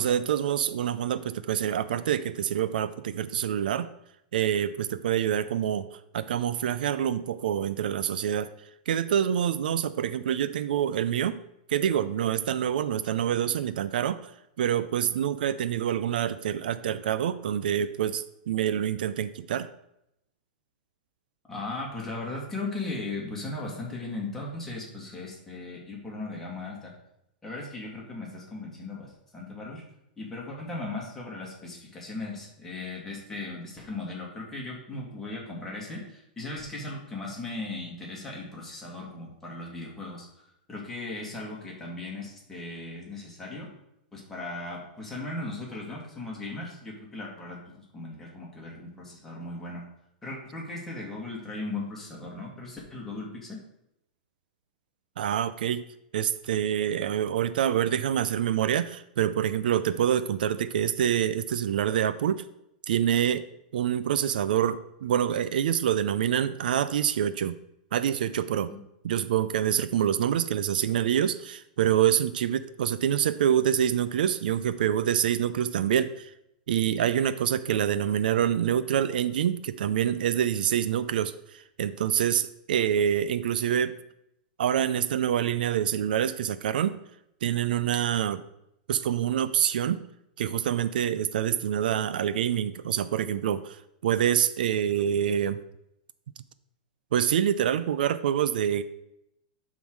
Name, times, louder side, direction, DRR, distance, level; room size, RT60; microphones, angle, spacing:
voice 1, 0.0-3.9 4.3-8.5 8.9-11.4 11.7-14.3 14.6-19.7 55.2-55.8 56.1-62.4 62.9-63.4 63.7-67.5 67.9-68.7 69.0-76.3 76.7-83.9 84.6-87.0 87.4-88.4 88.9-90.0 90.4-95.6 97.1-98.8, right 10 dB, 80° right, 14 dB, 0.4 m, -26 dB
voice 2, 21.5-26.9 27.4-29.8 30.2-40.3 40.7-43.7 44.1-49.8 50.2-53.6 68.7-68.8, left 2 dB, 5° left, -4 dB, 1.9 m, -37 dB
11.0 x 3.9 x 4.6 m, 0.82 s
supercardioid pair, 155°, 5 cm